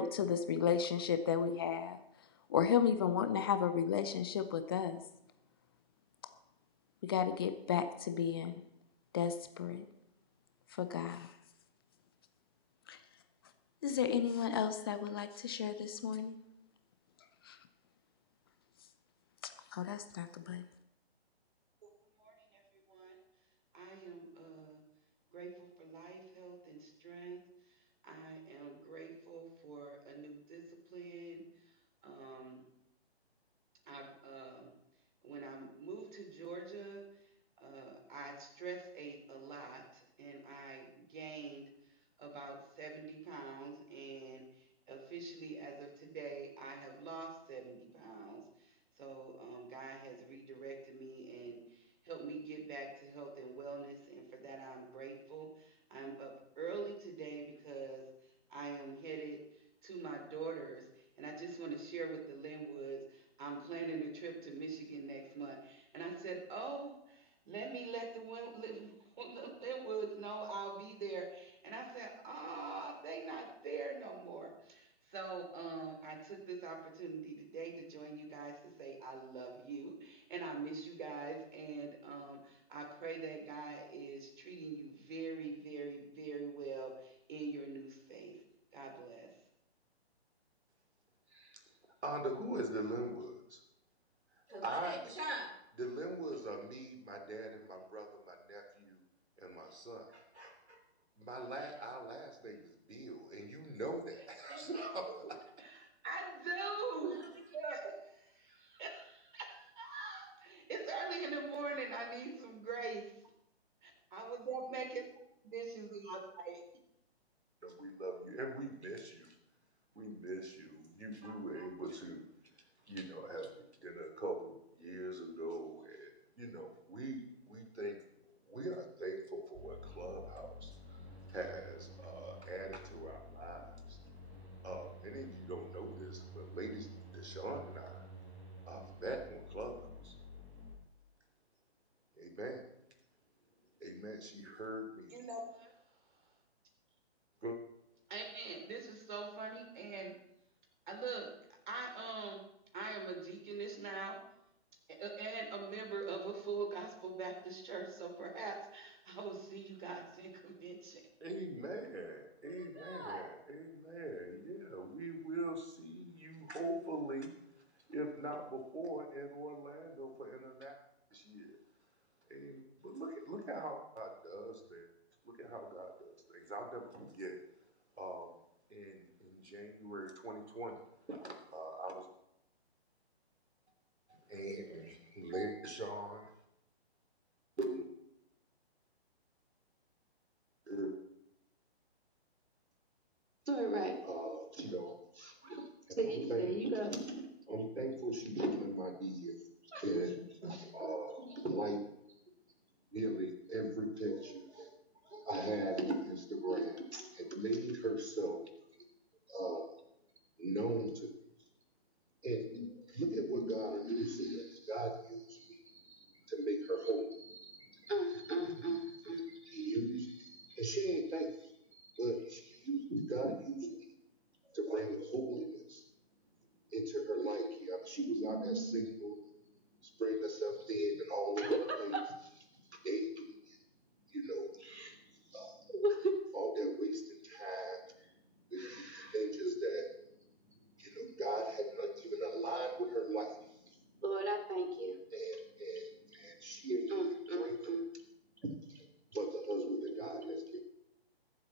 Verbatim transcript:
to this relationship that we have, or him even wanting to have a relationship with us. We got to get back to being desperate for God. Is there anyone else that would like to share this morning? Oh, that's not the button. Well, good morning, everyone. I am uh, grateful for life, health, and strength. I am grateful for a new discipline. Um, I've uh, when I moved to Georgia, uh, I stress ate a lot, and I gained about seventy pounds. And officially, as of today, I have lost seventy pounds. So um, God has redirected me and helped me get back to health and wellness, and for that I'm grateful. I'm up early today because I am headed to my daughter's, and I just want to share with the Linwoods, I'm planning a trip to Michigan next month. And I said, oh, let me let the Win- Linwoods know I'll be there. And I said, oh, they not there no more. So um, I took this opportunity today to join you guys to say I love you and I miss you guys. And um, I pray that God is treating you very, very, very well in your new space. God bless. Onda, who is the Linwoods? I, the Linwoods are me, my dad, and my brother, my nephew, and my son. My la- our last name is Bill, and you know that. I do. It's early in the morning. I need some grace. I was up making dishes last night. We love you, and we miss you. We miss you. You, we were able to, you know, have dinner a couple years ago, and you know, we we think we are thankful for what Clubhouse has uh, added to our lives. Uh, many of you don't know this, but ladies, Deshawn and I uh, met on Clubhouse. Amen. Amen. She heard me. You know. Good. Amen. This is so funny, and I look. I um. I am a deaconess now and a member of a Full Gospel Baptist church. So perhaps I will see you guys in convention. Amen. Amen. Amen. Yeah, we will see you hopefully, if not before, in Orlando for International this year. And, but look at look at how God does things. Look at how God does things. I'll never forget. Um, in in January twenty twenty, uh, I was and Lady Deshawn. Do it right. Uh, she don't. See, there you go. I'm thankful she opened my ears. And uh, like nearly every picture I had on Instagram, it made herself uh, known to me. And look at what God used in this. God used me to make her whole. He used me. And she ain't thankful, but she used, God used me to bring holiness into her life. She was out there single, spreading herself thin and all over the place, dating, you know, uh, all that wasting time with these ninjas that, you know, God had not even aligned with her life. Lord, I thank you. And and, and she ain't even grateful for the husband that God has given.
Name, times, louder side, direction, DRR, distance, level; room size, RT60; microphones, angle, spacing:
voice 1, 0.0-2.0 2.5-5.0 7.0-8.5 9.1-9.9 10.8-11.3 12.9-13.0 13.8-16.4 17.5-17.6 19.7-20.6, left 8 dB, 25° left, 10 dB, 0.6 m, -33 dB
voice 2, 22.2-22.6 22.9-23.1 23.7-24.8 25.3-27.4 28.0-31.4 32.0-32.6 33.9-34.7 35.2-37.0 37.6-41.7 42.2-58.0 58.5-59.4 59.8-88.4 88.7-89.3 104.5-104.8 105.6-113.1 113.8-115.0 115.5-116.6 145.1-145.7 148.1-150.1 150.9-151.3 151.7-152.4 152.7-154.2 155.0-161.0, right 4 dB, 50° right, 3 dB, 3.6 m, -45 dB
voice 3, 92.0-93.6 94.5-99.0 99.4-100.8 101.2-105.4 117.6-119.3 119.9-122.3 122.9-126.1 126.4-128.0 128.5-131.0 131.3-134.0 134.6-136.9 137.1-138.0 138.6-139.7 140.0-140.1 142.2-142.6 143.8-145.2 147.4-147.6 161.2-167.3 167.9-170.8 171.1-171.6 172.3-174.9 175.4-177.4 178.0-178.3 178.7-180.8 181.1-182.1 184.3-186.3 187.6-187.9 190.7-191.0 193.5-195.7 196.0-199.3 199.6-201.8 202.9-204.7 205.0-208.4 209.3-209.7 210.4-211.1 212.2-223.8 224.5-225.8 226.7-229.2 229.8-233.6 234.1-238.2 238.5-239.9 240.8-247.9 248.4-248.9 249.1-250.6, right 1 dB, 85° right, 4 dB, 3.1 m, -40 dB
sound 1, 129.5-140.7, equal, 20° right, 3.7 m, -51 dB
22.0 x 7.7 x 4.2 m, 0.79 s
figure-of-eight pair, 140°, 32 cm